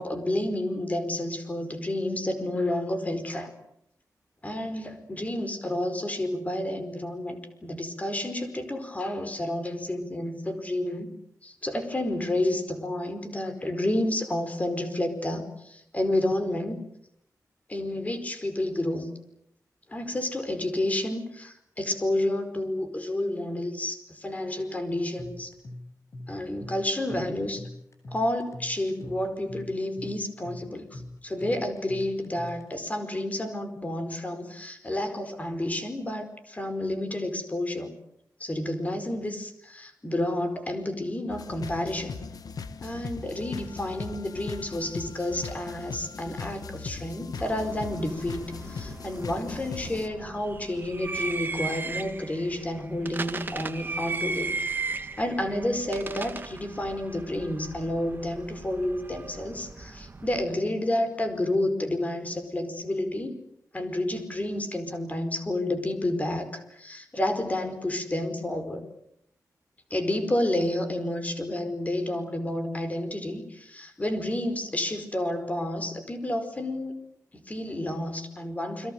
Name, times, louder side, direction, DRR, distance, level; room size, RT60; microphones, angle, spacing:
voice 1, 0.0-3.5 4.4-11.1 11.4-16.8 17.7-19.1 19.9-25.5 26.3-27.7 28.1-37.9 38.4-42.2 42.8-54.7 55.2-63.4 63.7-68.8 69.9-76.9 77.5-78.9, left 1 dB, 25° left, 8 dB, 4.8 m, -30 dB
sound 1, 25.2-32.7, left 1 dB, 50° left, 7.0 m, -42 dB
sound 2, 41.3-50.1, left 5 dB, 80° left, 1.7 m, -39 dB
Fireworks outside of apartment, 47.4-60.4, right 3 dB, 30° right, 1.8 m, -37 dB
29.5 x 23.0 x 7.9 m, 0.73 s
wide cardioid pair, 150°, 6 cm